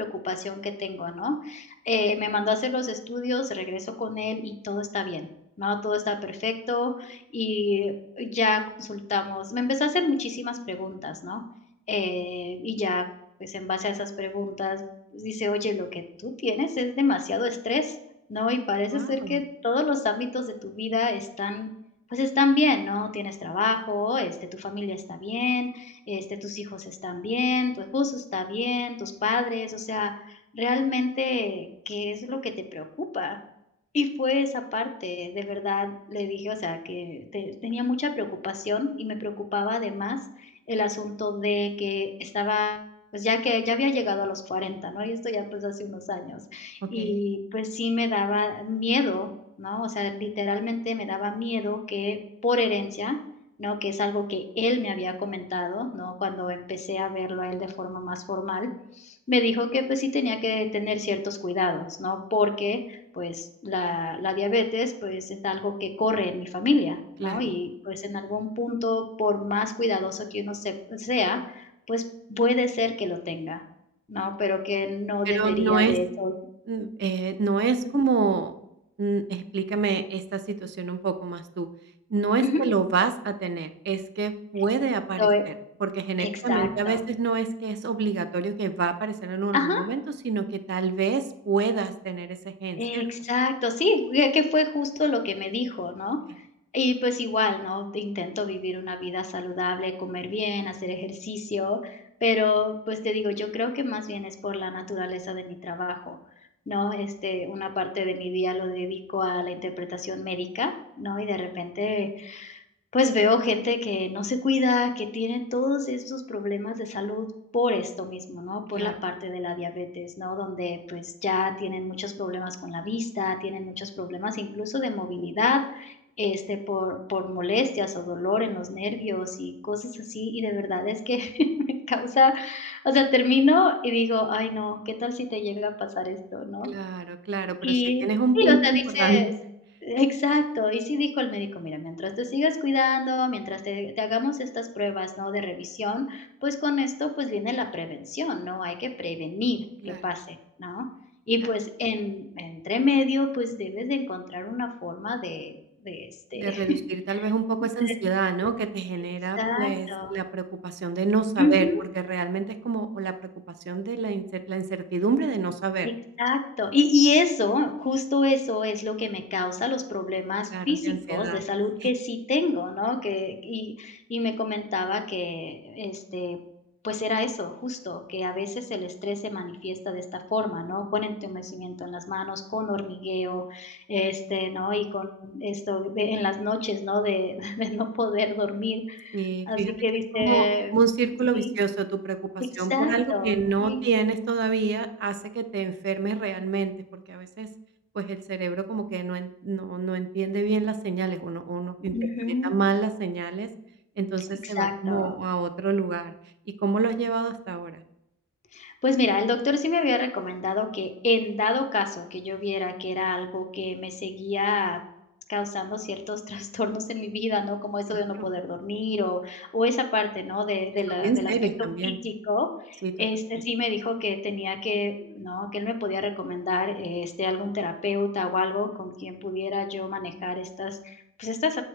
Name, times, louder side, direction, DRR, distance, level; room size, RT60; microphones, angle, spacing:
voice 1, 0.0-5.3 5.6-11.4 11.9-13.1 13.4-14.8 15.1-17.9 18.3-21.7 22.1-33.4 33.9-42.8 43.1-49.3 49.6-52.2 52.4-53.2 53.6-58.7 59.0-72.0 72.3-73.6 74.1-76.3 82.4-82.6 85.2-85.4 86.2-87.0 89.5-89.8 92.8-96.2 96.7-106.2 106.7-112.6 112.9-117.3 117.5-136.7 137.6-138.0 138.3-139.3 139.8-150.9 151.3-155.5 155.8-156.8 157.2-157.3 157.8-157.9 159.4-160.1 161.4-161.8 165.8-165.9 166.2-176.4 176.8-190.7 191.3-191.5 192.7-193.8 201.9-202.5 204.6-205.1 208.5-214.8 215.3-221.3 221.8-231.6, left 3 dB, 30° left, 7 dB, 0.5 m, -27 dB
voice 2, 18.9-19.4 47.0-47.2 67.2-67.5 75.3-76.0 76.7-78.5 79.0-81.7 82.1-85.3 85.8-93.0 118.7-118.9 136.6-137.8 138.0-139.2 149.8-150.0 156.3-163.1 163.7-165.9 170.5-171.4 189.1-189.7 190.2-190.4 190.7-192.2 192.6-197.5 197.9-201.9 202.3-203.5 204.0-206.1 206.6-207.8 217.9-218.3 220.9-222.0 222.8-222.9, right 5 dB, 50° right, 10 dB, 0.4 m, -27 dB
7.6 x 4.7 x 3.1 m, 0.81 s
head